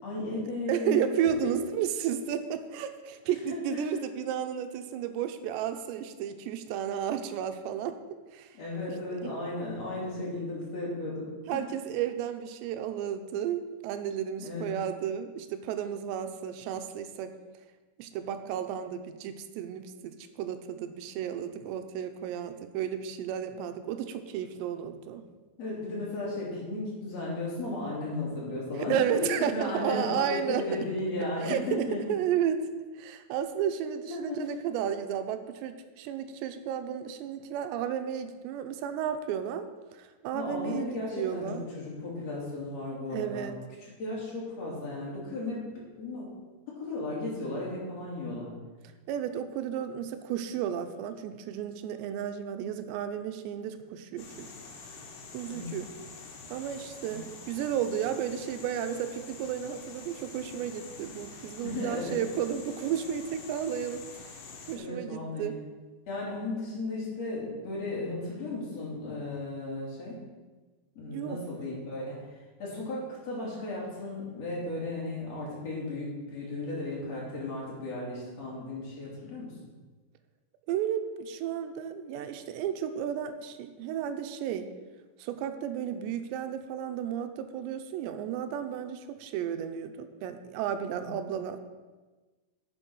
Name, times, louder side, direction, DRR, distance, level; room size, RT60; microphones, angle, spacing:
voice 1, 0.0-1.5 3.5-4.0 8.5-11.6 14.4-14.7 25.6-32.0 34.1-34.5 40.3-45.7 46.0-46.3 46.7-48.5 55.5-55.7 57.0-57.2 61.6-62.2 64.7-65.6 66.1-70.2 71.0-72.3 72.6-79.6 90.9-91.1, left 2 dB, 40° left, -5 dB, 3.9 m, -35 dB
voice 2, 0.7-8.0 8.3-8.5 9.2-9.3 11.5-17.4 18.0-25.2 28.9-30.6 31.2-32.6 33.0-39.7 40.0-41.7 43.1-43.6 49.1-54.5 55.3-55.9 56.5-64.0 64.7-65.6 71.1-71.4 80.7-84.7 85.2-91.6, right 9 dB, 85° right, 8 dB, 2.9 m, -33 dB
sound 1, 54.2-64.8, left 4 dB, 70° left, 3.7 m, -46 dB
9.1 x 7.3 x 6.2 m, 1.3 s
omnidirectional pair, 5.0 m